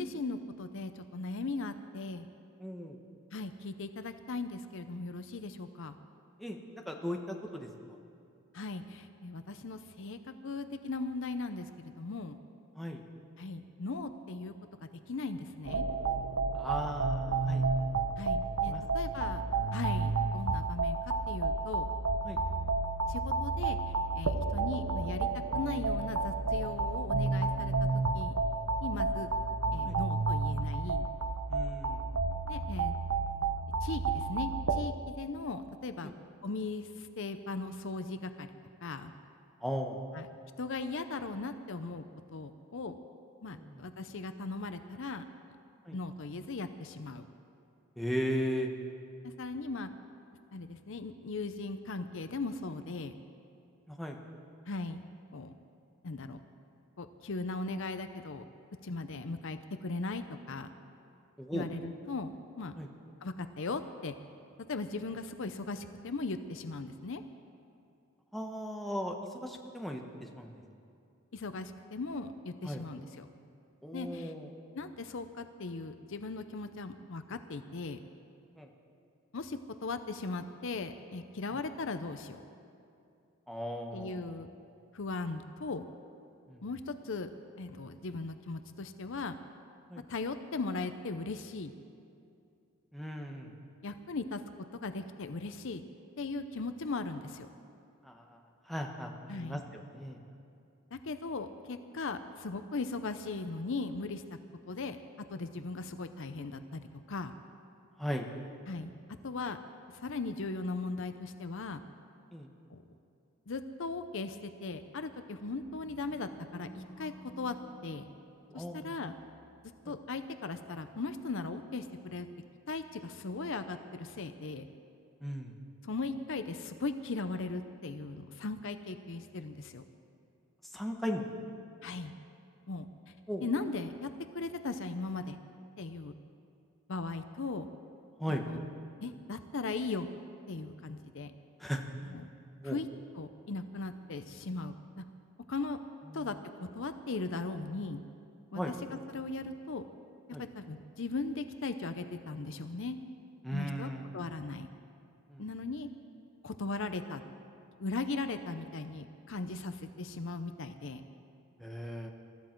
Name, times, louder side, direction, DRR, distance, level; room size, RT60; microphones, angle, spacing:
voice 1, 0.0-2.3 3.3-6.0 8.5-10.2 10.4-12.4 13.4-14.5 15.1-15.8 18.2-19.4 19.7-21.0 21.3-21.9 23.1-23.8 24.1-25.3 25.5-27.7 28.1-28.3 28.8-29.3 29.7-31.1 32.5-32.9 33.8-36.1 36.4-38.5 38.8-39.1 40.1-40.3 40.6-42.0 42.3-42.9 43.4-45.3 45.9-47.3 49.2-49.9 50.5-53.1 54.7-55.0 55.3-55.5 56.0-56.4 57.0-58.4 58.8-60.7 61.5-62.8 63.2-64.1 64.7-67.2 71.3-73.3 73.9-74.3 74.7-78.0 79.3-82.4 83.9-84.5 84.9-85.9 86.6-87.3 87.6-89.4 90.1-91.7 93.8-94.4 94.8-95.8 96.2-97.5 99.3-99.6 100.9-104.2 104.7-105.0 105.3-107.3 108.7-108.9 109.2-109.6 109.9-111.8 112.7-112.8 113.5-117.6 117.8-118.1 118.5-119.1 119.9-122.3 122.7-124.6 125.8-129.8 131.8-132.1 132.7-132.9 133.4-135.4 135.8-136.1 136.9-137.7 138.5-138.6 139.0-140.1 140.5-141.3 142.1-142.2 142.6-142.9 143.2-145.0 145.5-145.8 146.1-148.0 148.5-148.6 148.9-149.8 150.4-153.0 153.5-154.7 155.4-155.9 156.4-157.2 157.8-161.0, left 3 dB, 60° left, 9 dB, 0.6 m, -38 dB
voice 2, 2.6-3.0 6.4-6.6 6.8-8.0 12.7-13.0 16.5-17.6 18.6-18.8 22.2-22.4 29.8-30.0 31.5-32.1 36.0-36.1 39.6-40.0 43.5-43.8 45.8-46.0 48.0-48.7 53.9-54.2 61.4-61.7 62.7-62.9 68.3-69.1 69.4-70.6 72.6-72.8 73.8-74.5 78.6-78.7 81.5-81.6 83.5-84.3 86.5-86.6 89.9-90.0 92.9-93.5 98.0-98.4 98.7-100.2 108.0-108.3 112.3-112.5 118.5-119.0 119.8-120.0 125.2-125.6 130.6-131.2 133.3-133.5 138.2-138.4 141.6-142.1 142.6-142.8 146.1-146.3 148.5-148.7 150.3-150.4 153.4-154.2 155.3-155.5 161.6-162.1, equal, ahead, 1 dB, 1.1 m, -37 dB
sound 1, 15.7-34.8, right 3 dB, 80° right, 0.8 m, -31 dB
sound 2, 115.6-119.9, equal, 30° right, 4.5 m, -53 dB
23.0 x 13.5 x 4.5 m, 2.5 s
head